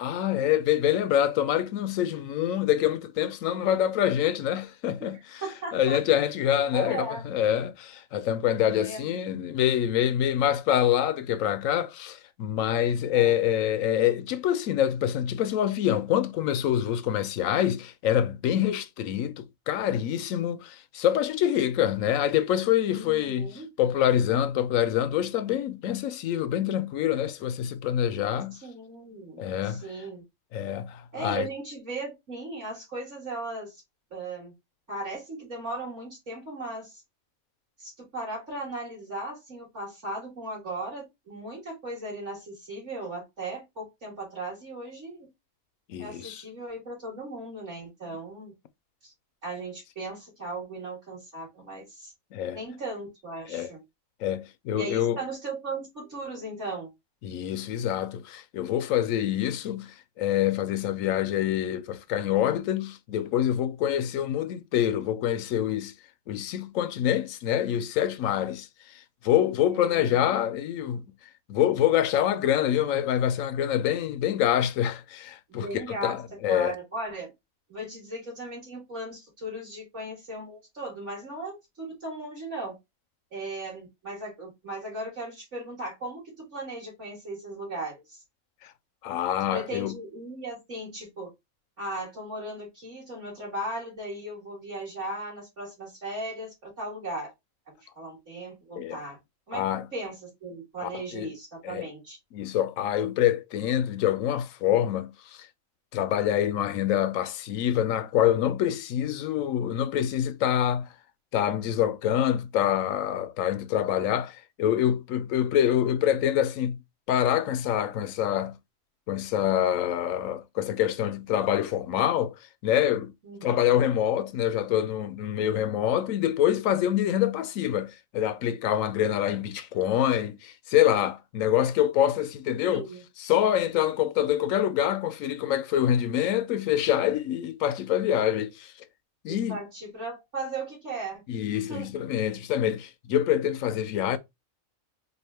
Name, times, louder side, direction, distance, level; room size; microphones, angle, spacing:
voice 1, 0.0-5.2 5.7-23.5 23.8-28.6 29.4-29.8 30.5-31.5 45.9-46.4 52.3-52.6 53.5-53.7 54.2-55.2 57.2-65.9 66.3-68.7 68.9-71.0 71.5-75.7 76.0-76.7 88.6-88.7 89.0-89.9 98.8-99.0 99.5-99.8 100.8-101.3 101.6-101.9 102.3-105.5 105.9-110.9 111.3-116.8 117.1-118.6 119.1-123.1 123.4-132.8 133.2-138.7 139.2-139.6 141.3-144.2, left 11 dB, 75° left, 0.9 m, -26 dB
voice 2, 5.0-6.0 6.5-7.2 8.7-9.2 13.0-13.3 22.8-23.7 28.5-30.2 31.1-33.8 34.1-34.5 34.9-37.0 37.8-45.3 46.0-48.5 49.0-49.1 49.4-52.1 52.5-53.8 54.8-56.9 69.7-70.4 75.5-77.3 77.7-82.7 83.3-88.2 89.4-91.3 91.8-97.3 97.7-99.2 99.5-102.2 123.2-123.9 132.6-133.0 139.3-141.2 141.5-141.9, right 2 dB, 60° right, 2.6 m, -37 dB
4.3 x 2.4 x 3.4 m
omnidirectional pair, 1.4 m